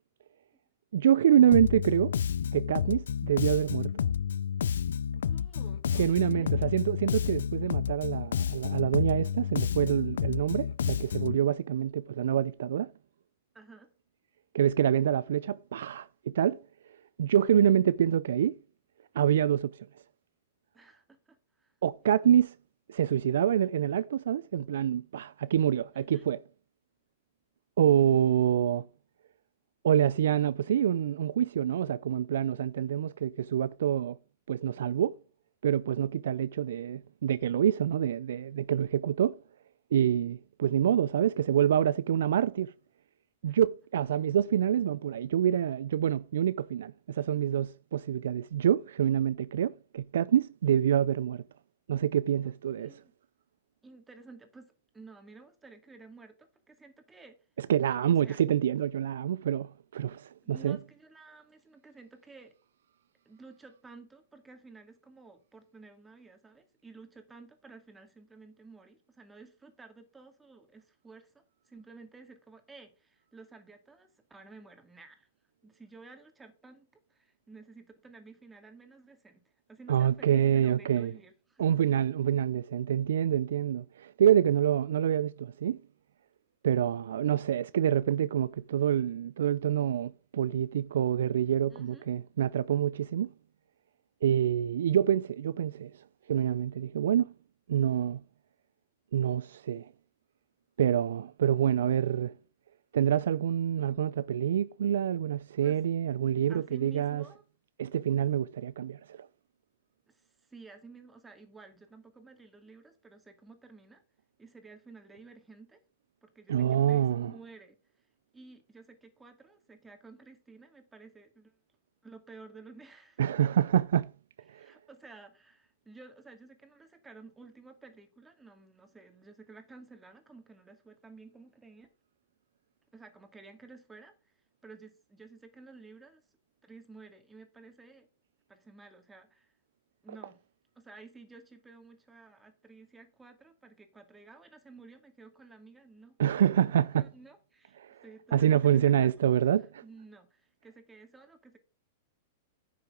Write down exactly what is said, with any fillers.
Yo genuinamente creo que Katniss debió haber muerto. Genuinamente, o sea, siento, siento que después de matar a la, a la, a la doña esta, se me fue el, el nombre, la que se volvió básicamente pues la nueva dictadora. Ajá. Que ves que le avienta la flecha, ¡pah! Y tal. Yo genuinamente pienso que ahí había dos opciones. O Katniss se suicidaba en el, en el acto, ¿sabes? En plan, ¡pah! Aquí murió, aquí fue. O... O le hacían, pues sí, un, un juicio, ¿no? O sea, como en plan, o sea, entendemos que, que su acto, pues, nos salvó, pero pues no quita el hecho de, de que lo hizo, ¿no? De, de, de que lo ejecutó. Y pues ni modo, ¿sabes? Que se vuelva ahora sí que una mártir. Yo, o sea, mis dos finales van por ahí. Yo hubiera, yo, bueno, mi único final. Esas son mis dos posibilidades. Yo, genuinamente creo que Katniss debió haber muerto. No sé qué piensas tú de eso. Interesante, pues, no, a mí no me gustaría que hubiera muerto, porque siento que... Es que la amo, o sea, yo sí te entiendo, yo la amo, pero, pero pues, no sé. No es que yo la ame, sino que siento que luchó tanto, porque al final es como por tener una vida, ¿sabes? Y luchó tanto para al final simplemente morir, o sea, no disfrutar de todo su esfuerzo, simplemente decir como, eh, los salvé a todos, ahora me muero. Nah, si yo voy a luchar tanto, necesito tener mi final al menos decente, así no sea feliz, ok, ok. Vivir. Un final, un final decente, entiendo, entiendo. Fíjate que no lo, no lo había visto así, pero no sé, es que de repente como que todo el, todo el tono político, guerrillero, como uh-huh. que me atrapó muchísimo. Y, y yo pensé, yo pensé eso, genuinamente. Dije, bueno, no, no sé. Pero, pero bueno, a ver, ¿tendrás algún, alguna otra película, alguna serie, pues, algún libro que digas, mismo, este final me gustaría cambiárselo? Sí, así mismo, o sea, igual, yo tampoco me leí los libros, pero sé cómo termina, y sería el final de Divergente, porque yo sé oh. que Mace muere, y yo sé que Cuatro se queda con Cristina, y me parece lo peor de los días. O sea, yo, o sea, yo sé que no le sacaron última película, no, no sé, yo sé que la cancelaron, como que no les fue tan bien como creían, o sea, como querían que les fuera, pero yo, yo sí sé que en los libros Tris muere, y me parece, me parece mal, o sea, no, o sea, ahí sí yo chipeo mucho a, a Tris y a Cuatro, para que Cuatro diga, bueno, se murió, me quedo con la amiga, no, no. Sí, así no funciona esto, ¿verdad? No, que se quede solo, que se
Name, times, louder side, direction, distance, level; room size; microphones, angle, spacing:
voice 1, 0.9-2.1 2.5-3.9 5.9-12.9 14.5-16.6 17.2-18.6 19.1-19.8 21.8-22.5 22.9-26.4 27.8-28.9 29.8-34.2 34.5-35.2 35.6-39.4 39.9-42.7 43.4-51.4 51.9-52.9 57.6-60.8 79.9-81.1 81.6-85.8 86.6-93.3 94.2-95.9 96.3-97.3 97.7-98.2 99.1-99.9 100.8-102.3 102.9-107.2 107.8-109.3 116.5-117.3 123.2-124.1 124.5-124.7 146.2-147.1 147.8-147.9 148.3-149.8, right 10 dB, 75° right, 0.3 m, -26 dB
Bass guitar, 1.5-11.4, left 8 dB, 80° left, 0.3 m, -30 dB
voice 2, 5.1-6.7 13.5-13.9 20.7-21.7 25.9-26.2 43.4-43.6 52.4-53.1 53.8-57.4 58.1-58.4 60.4-62.5 63.3-75.3 75.6-81.9 91.7-92.1 105.6-105.8 106.5-107.4 110.1-110.2 110.5-114.0 114.4-115.8 116.2-117.8 118.3-121.6 122.0-123.2 124.5-131.9 132.9-134.1 134.6-136.2 136.6-138.1 138.5-139.5 140.0-140.4 140.8-149.1 149.8-151.6, right 3 dB, 10° right, 2.1 m, -53 dB
9.9 x 6.6 x 3.8 m
hypercardioid pair, 120°, 0 cm